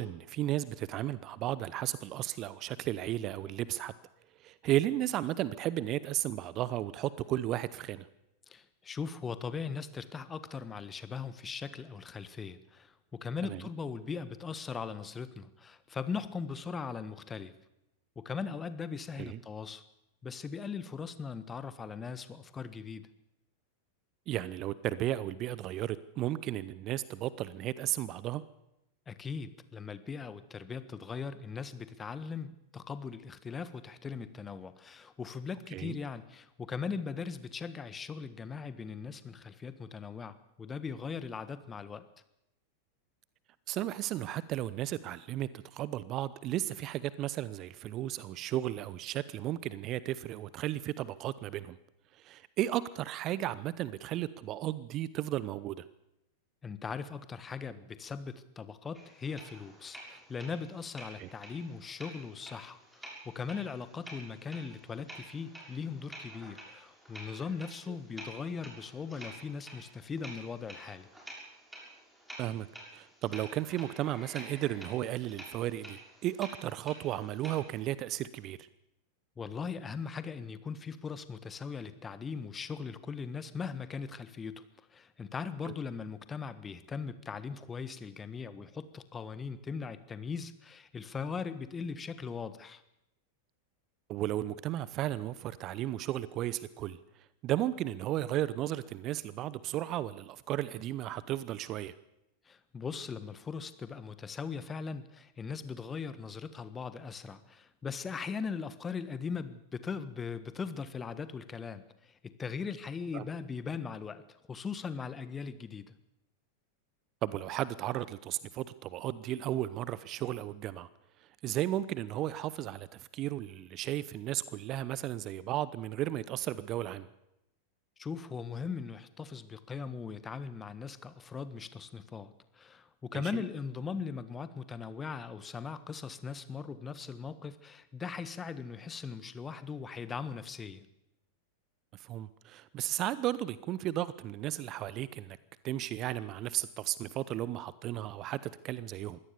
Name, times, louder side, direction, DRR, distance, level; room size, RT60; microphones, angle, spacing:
voice 1, 0.0-3.9 4.4-8.1 13.4-13.6 19.2-19.4 24.3-28.4 35.7-36.0 43.7-51.8 52.1-55.8 61.2-61.3 72.4-78.7 85.6-85.7 94.1-97.0 97.4-101.9 113.1-113.2 117.2-120.9 121.4-127.1 133.1-133.4 141.9-145.4 145.6-149.2, right 13 dB, 35° right, 18 dB, 0.8 m, -34 dB
voice 2, 8.5-17.5 18.1-19.8 20.2-23.1 29.1-42.1 56.6-71.1 79.4-84.6 84.9-92.8 102.4-115.9 128.0-140.9, left 5 dB, 20° left, 13 dB, 1.4 m, -39 dB
sound 1, 58.9-77.8, right 1 dB, 5° right, 6.7 m, -50 dB
22.5 x 17.0 x 7.0 m, 0.87 s
figure-of-eight pair, 90°, 0 cm